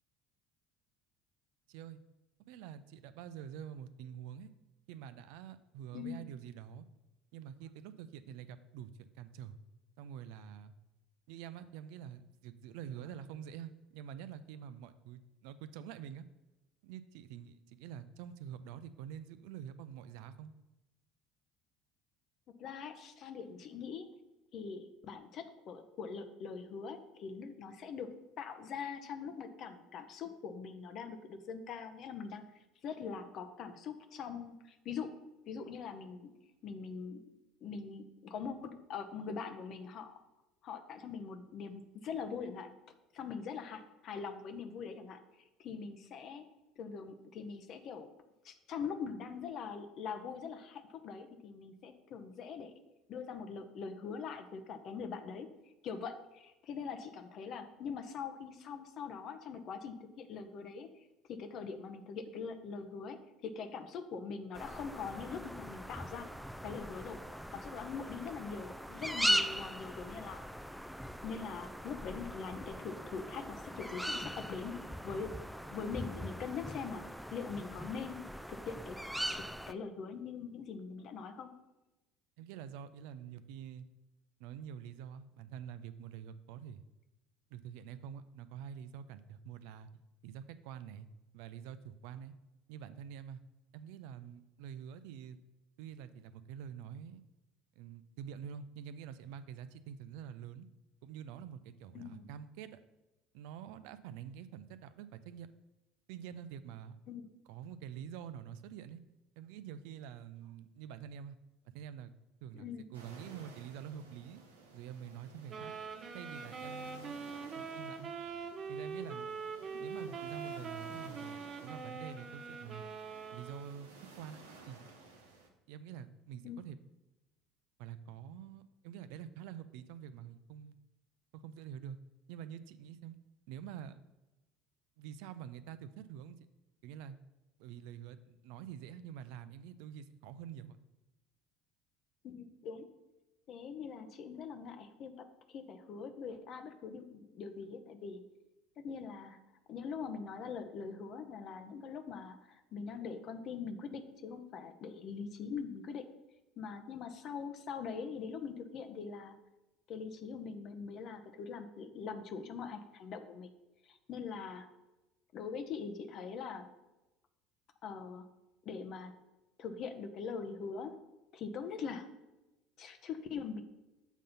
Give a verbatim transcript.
Chị ơi, không biết là chị đã bao giờ rơi vào một tình huống ấy khi mà đã hứa với ai điều gì đó nhưng mà khi tới lúc thực hiện thì lại gặp đủ chuyện cản trở. Xong rồi là như em á, em nghĩ là việc giữ lời hứa thật là không dễ ha. Nhưng mà nhất là khi mà mọi thứ nó cứ chống lại mình á. Như chị thì nghĩ, chị nghĩ là trong trường hợp đó thì có nên giữ lời hứa bằng mọi giá không? Thật ra ấy, quan điểm chị nghĩ thì bản chất của của lời, lời hứa ấy, thì lúc nó sẽ được tạo ra trong lúc mà cảm cảm xúc của mình nó đang được được dâng cao, nghĩa là mình đang rất là có cảm xúc trong, ví dụ ví dụ như là mình mình mình mình có một, ờ, một người bạn của mình, họ họ tạo cho mình một niềm rất là vui chẳng hạn, xong mình rất là hài, hài lòng với niềm vui đấy chẳng hạn, thì mình sẽ thường thường thì mình sẽ kiểu trong lúc mình đang rất là là vui, rất là hạnh phúc đấy, thì, thì mình sẽ thường dễ để đưa ra một lời, lời hứa lại với cả cái người bạn đấy, kiểu vậy. Thế nên là chị cảm thấy là, nhưng mà sau khi sau sau đó trong cái quá trình thực hiện lời hứa đấy, thì cái thời điểm mà mình thực hiện cái lời, lời hứa ấy, thì cái cảm xúc của mình nó đã không còn như lúc mà mình tạo ra cái lời hứa rồi, cảm xúc đã nguội đi rất là nhiều, rất là nhiều, là nhiều, kiểu như là, nên là lúc đấy mình làm những cái thử thử thách nó sẽ kiểu gì cũng sẽ ập đến với với mình, thì mình cân nhắc xem là liệu mình có nên thực hiện cái cái, cái lời hứa như những gì mình, mình đã nói không. Em nghĩ là do ý là nhiều khi nó nhiều lý do á. Bản thân là việc một lời hứa có thể được thực hiện hay không á, nó có hai lý do cản trở. Một là lý do khách quan này và lý do chủ quan này. Như bản thân em à, em nghĩ là lời hứa thì tuy là chỉ là một cái lời nói ừm, từ miệng thôi đâu, nhưng em nghĩ nó sẽ mang cái giá trị tinh thần rất là lớn, cũng như nó là một cái kiểu Ừ. là cam kết á. Nó đã phản ánh cái phẩm chất đạo đức và trách nhiệm. Tuy nhiên là việc mà Ừ. có một cái lý do nào nó xuất hiện ấy, em nghĩ nhiều khi là như bản thân em à, bản thân em là thường là sẽ cố gắng nghĩ một cái lý do nó hợp lý rồi em mới nói cho người khác, thay vì là em im lặng ấy. Thì em biết là nếu mà thực ra một lời nói mà có gặp vấn đề về câu chuyện mà lý do khách quan ấy, thì, thì em nghĩ là mình sẽ Ừ. có thể gọi là có, em nghĩ là đấy là khá là hợp lý trong việc mà mình không không, không giữ lời hứa được. Nhưng mà như chị nghĩ xem, nếu mà vì sao mà người ta thường thất hướng không chị? Kiểu như là bởi vì lời hứa nói thì dễ nhưng mà làm những cái đôi khi sẽ khó hơn nhiều ạ. Ừ, đúng. Thế nên là chị cũng rất là ngại khi phải, khi phải hứa với ai bất cứ điều, điều gì ấy, tại vì tất nhiên là những lúc mà mình nói ra lời lời hứa là là những cái lúc mà mình đang để con tim mình quyết định, chứ không phải để lý trí mình mình quyết định. Mà nhưng mà sau sau đấy thì đến lúc mình thực hiện thì là cái lý trí của mình mới mới là cái thứ làm làm chủ cho mọi hành hành động của mình. Nên là đối với chị thì chị thấy là, ờ, để mà thực hiện được cái lời hứa thì tốt nhất là trước khi mà mình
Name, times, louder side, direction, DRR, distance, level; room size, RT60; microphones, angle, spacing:
voice 1, 1.7-2.0 2.5-4.5 4.9-6.9 7.3-9.6 10.0-10.7 11.3-16.3 16.8-20.5 82.4-83.8 84.4-86.8 87.5-89.9 90.2-91.1 91.3-92.3 92.7-93.4 93.7-95.4 95.8-97.2 97.8-100.7 101.0-102.8 103.3-105.5 106.1-107.0 107.5-109.0 109.4-111.4 111.7-112.1 112.4-112.7 112.9-114.4 114.7-115.7 116.1-117.2 117.5-118.1 118.7-119.3 119.8-121.4 121.6-122.8 123.3-123.9 124.2-124.4 124.7-124.9 125.7-126.8 127.8-130.7 131.3-132.0 132.3-133.2 133.5-134.0 135.0-136.4 136.8-137.2 137.6-140.8, right 9 dB, 65° right, 13 dB, 0.4 m, -47 dB
voice 2, 5.9-6.3 22.6-24.1 24.5-28.1 28.4-32.4 32.8-35.1 35.5-36.3 36.6-37.2 37.6-40.1 40.6-42.7 43.1-45.2 45.6-46.5 46.8-48.1 48.4-52.7 53.1-55.5 55.8-60.9 61.3-66.3 66.6-67.2 67.5-70.4 70.7-70.8 71.2-75.3 75.7-77.0 77.3-78.2 78.5-79.0 79.3-81.5 101.9-102.3 107.1-107.3 112.5-112.8 119.7-119.8 126.4-126.6 142.2-142.9 143.5-148.2 148.8-149.4 149.7-156.1 156.6-159.3 159.9-163.5 163.9-164.7 165.3-166.7 167.8-168.3 168.6-169.1 169.6-170.9 171.3-172.1 172.8-173.6, left 6 dB, 50° left, 8 dB, 0.7 m, -43 dB
sound 1, 64.5-79.7, equal, ahead, 0.4 m, -40 dB
sound 2, 112.9-125.5, right 3 dB, 85° right, 0.9 m, -56 dB
sound 3, 115.5-123.9, right 5 dB, 40° right, 1.1 m, -43 dB
7.1 x 3.8 x 5.6 m, 1.0 s
hypercardioid pair, 65°, 0 cm